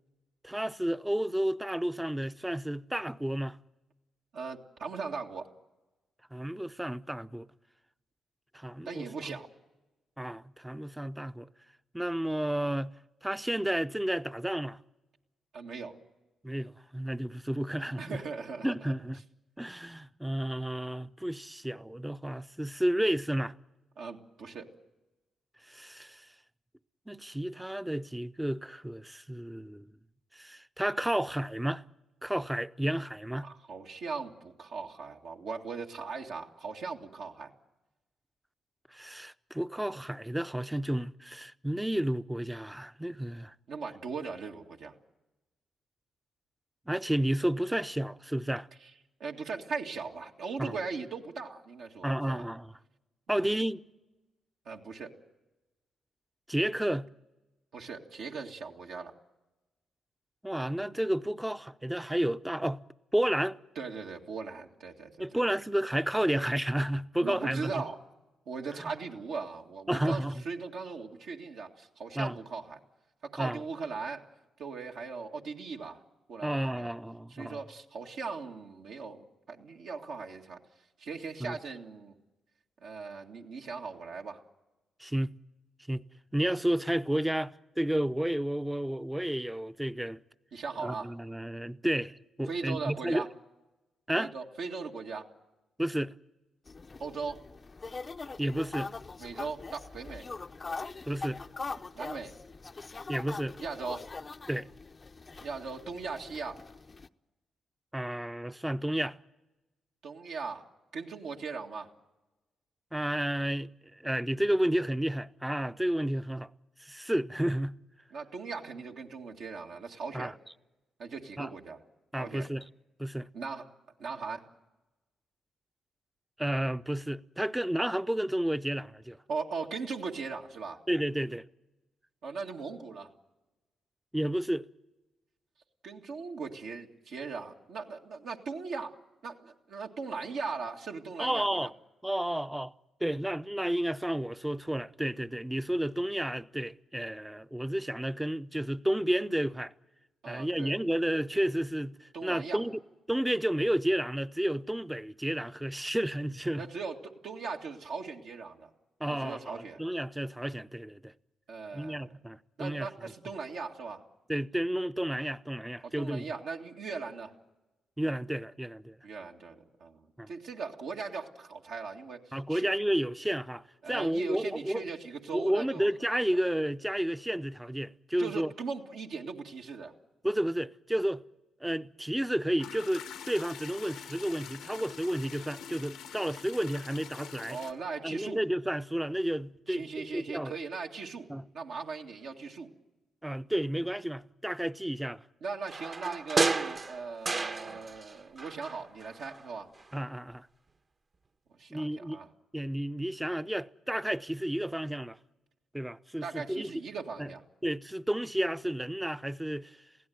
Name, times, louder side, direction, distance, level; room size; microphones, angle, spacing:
voice 1, 0.4-3.6 6.3-7.5 8.5-9.4 10.2-11.5 11.9-13.0 13.2-14.8 16.4-18.2 18.6-19.2 19.6-23.5 25.7-26.3 27.1-29.9 30.3-31.8 32.2-33.5 38.9-43.5 46.9-48.7 50.6-50.8 52.0-52.7 53.3-53.8 56.5-57.1 60.4-62.8 63.1-63.6 65.2-67.8 68.8-68.9 69.9-70.4 72.2-72.4 73.4-73.6 76.4-77.6 81.4-81.6 85.0-85.4 85.9-86.0 86.3-90.2 90.8-93.3 94.1-94.3 95.8-96.1 98.4-98.9 101.1-101.4 103.1-103.6 104.5-104.7 107.9-109.2 112.9-116.5 116.8-117.8 120.1-120.3 121.4-121.5 122.1-122.7 123.0-123.3 126.4-129.2 130.9-131.5 134.1-134.7 141.2-141.7 142.0-142.7 143.0-149.7 150.3-152.8 153.1-156.7 159.0-161.1 161.7-163.1 164.3-166.3 168.0-169.0 170.2-170.3 172.3-173.6 173.9-174.8 175.3-178.5 180.2-181.2 181.6-187.6 188.0-190.5 191.3-191.4 193.2-195.2 199.9-200.5 201.7-202.2 202.5-205.2 205.7-206.7 207.2-207.3 207.6-209.8, right 1 dB, 10° right, 0.7 m, -31 dB
voice 2, 4.3-5.5 8.9-9.5 15.5-16.0 18.0-18.9 24.0-24.7 33.4-37.5 43.7-44.9 49.2-52.4 53.3-53.4 54.7-55.1 57.7-59.1 63.8-65.4 67.2-68.0 68.5-72.8 73.2-74.3 74.6-76.0 76.3-76.9 77.3-80.6 81.0-82.1 82.8-84.4 90.5-91.1 92.5-93.3 94.2-95.3 97.0-97.4 99.2-100.3 101.9-102.4 103.6-104.1 105.4-106.6 110.0-110.6 110.9-111.9 118.1-120.3 121.0-121.8 122.2-122.5 123.3-123.7 124.0-124.5 129.3-130.8 132.2-133.1 135.8-139.0 139.2-141.7 150.2-150.8 152.1-152.6 156.6-158.7 159.2-159.8 161.5-162.1 162.6-164.0 165.8-167.3 169.0-172.7 173.8-175.9 178.2-179.9 187.5-188.4 189.7-191.3 191.5-192.7 195.4-199.7 201.6-202.3 206.2-207.4, right 4 dB, 70° right, 2.0 m, -39 dB
sound 1, 96.7-107.1, left 4 dB, 35° left, 0.7 m, -42 dB
sound 2, 182.6-187.7, left 8 dB, 85° left, 1.4 m, -45 dB
sound 3, 195.7-198.1 198.4-199.5 199.8-199.9, right 3 dB, 45° right, 1.3 m, -32 dB
22.5 x 16.0 x 9.3 m
supercardioid pair, 55°, 0 cm